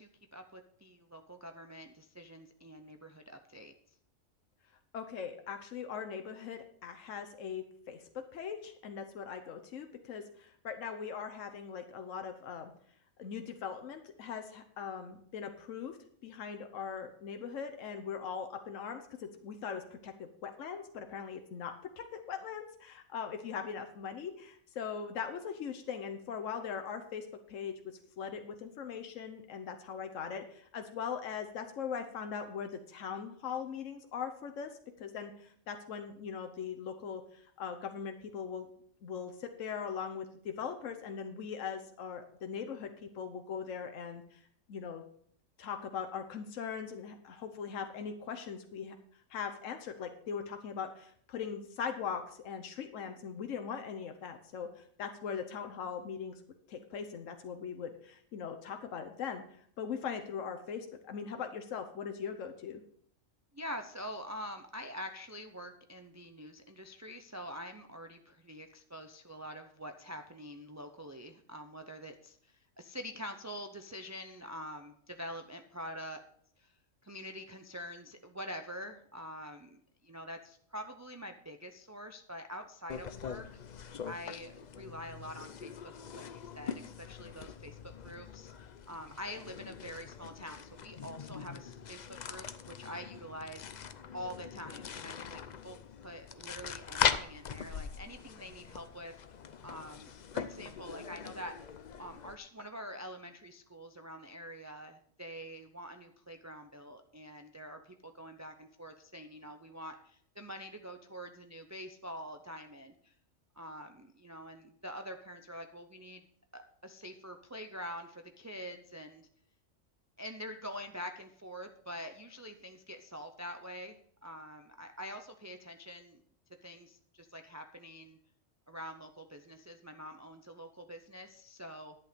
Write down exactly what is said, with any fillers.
to keep up with the local government decisions and neighborhood updates? Okay, actually our neighborhood has a Facebook page, and that's what I go to, because right now we are having like a lot of um, new development has um, been approved behind our neighborhood, and we're all up in arms because it's we thought it was protected wetlands, but apparently it's not protected wetlands uh, if you have enough money. So that was a huge thing, and for a while there our Facebook page was flooded with information, and that's how I got it, as well as that's where I found out where the town hall meetings are for this, because then that's when, you know, the local uh, government people will will sit there along with developers, and then we as our the neighborhood people will go there and, you know, talk about our concerns and hopefully have any questions we ha have answered. Like they were talking about putting sidewalks and street lamps, and we didn't want any of that. So that's where the town hall meetings would take place, and that's where we would, you know, talk about it then. But we find it through our Facebook. I mean, how about yourself? What is your go-to? Yeah, so um, I actually work in the news industry, so I'm already pretty exposed to a lot of what's happening locally, um, whether that's a city council decision, um, development products, community concerns, whatever. Um, you know, that's probably my biggest source, but outside of work, I rely a lot on Facebook, like you said, especially those Facebook groups. Um, I live in a very small town, so we also have a Facebook group, which I utilize all the time. And I mean, like, people put literally anything in there, like anything they need help with. Um, for example, like I know that um, our one of our elementary schools around the area, they want a new playground built, and there are people going back and forth saying, you know, we want the money to go towards a new baseball diamond. Um, you know, and the other parents are like, well, we need a safer playground for the kids, and and they're going back and forth, but usually things get solved that way. Um, I, I also pay attention to things just like happening around local businesses. My mom owns a local business, so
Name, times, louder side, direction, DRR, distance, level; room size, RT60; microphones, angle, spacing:
voice 1, 0.0-3.7 63.5-76.2 76.6-76.7 77.0-83.5 84.0-93.8 94.1-101.5 102.0-113.1 113.6-116.2 116.5-119.3 120.2-126.2 126.6-128.2 128.7-131.9, equal, 20° right, 6 dB, 0.4 m, -46 dB
voice 2, 4.9-12.7 13.2-38.7 39.0-44.4 44.7-45.0 45.6-48.9 49.3-56.4 56.7-62.8, left 7 dB, 85° left, 6 dB, 1.2 m, -40 dB
Flicking a book, 82.9-102.4, left 7 dB, 50° left, 0.6 m, -41 dB
11.0 x 8.8 x 5.1 m, 0.63 s
omnidirectional pair, 1.3 m